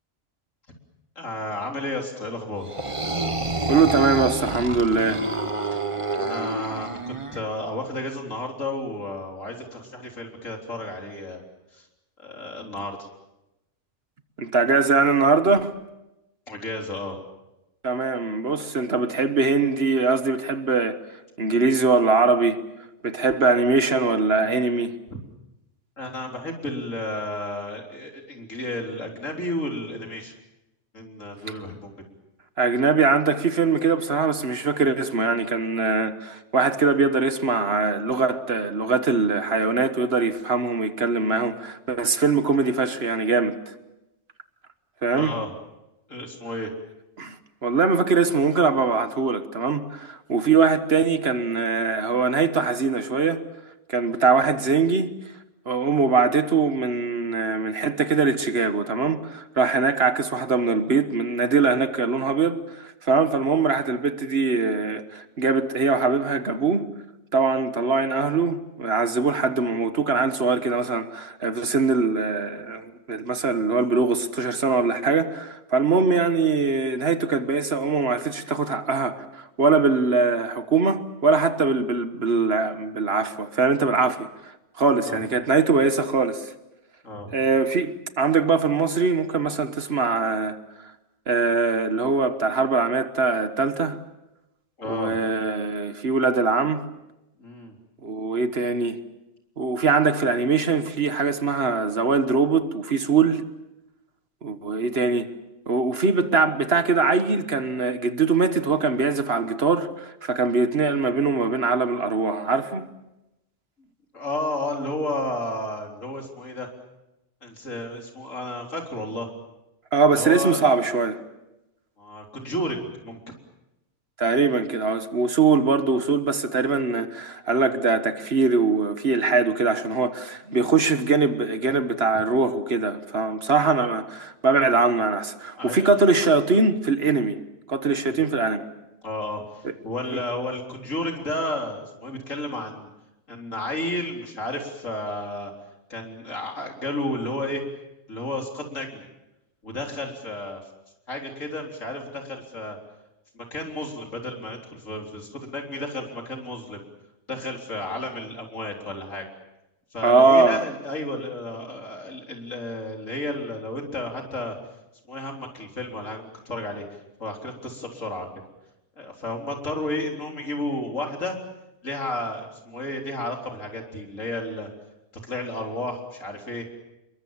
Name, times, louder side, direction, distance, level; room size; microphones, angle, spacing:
voice 1, 1.2-2.7 5.7-5.8 6.2-11.4 11.7-11.9 12.2-13.1 16.5-17.2 26.0-30.3 30.9-32.0 45.1-45.5 46.1-46.7 85.0-85.3 87.0-87.3 94.8-95.2 97.4-97.7 114.1-116.7 117.4-119.3 120.1-120.7 122.0-123.2 135.6-136.0 138.1-138.2 139.0-142.9 143.3-145.5 145.9-147.6 148.1-149.1 149.6-150.6 151.1-152.8 153.3-156.9 157.3-159.2 159.9-164.6 165.1-166.8 167.2-168.3 169.0-171.4 171.8-174.7 175.2-176.7, left 1 dB, 90° left, 4.3 m, -32 dB
sound 1, 2.6-7.4, right 2 dB, 25° right, 1.3 m, -28 dB
voice 2, 3.7-5.2 14.4-15.7 17.8-21.0 21.4-22.6 23.0-25.0 32.6-43.6 45.0-45.3 47.2-47.3 47.6-53.4 53.9-55.2 55.7-66.9 67.3-86.4 87.3-90.6 91.3-94.0 94.9-96.8 98.0-99.0 99.6-103.4 104.4-105.3 105.7-112.9 119.9-121.2 124.2-137.4 137.7-138.6 139.6-139.7 160.0-160.6, right 4 dB, 55° right, 1.6 m, -22 dB
28.0 x 22.5 x 7.3 m
omnidirectional pair, 1.3 m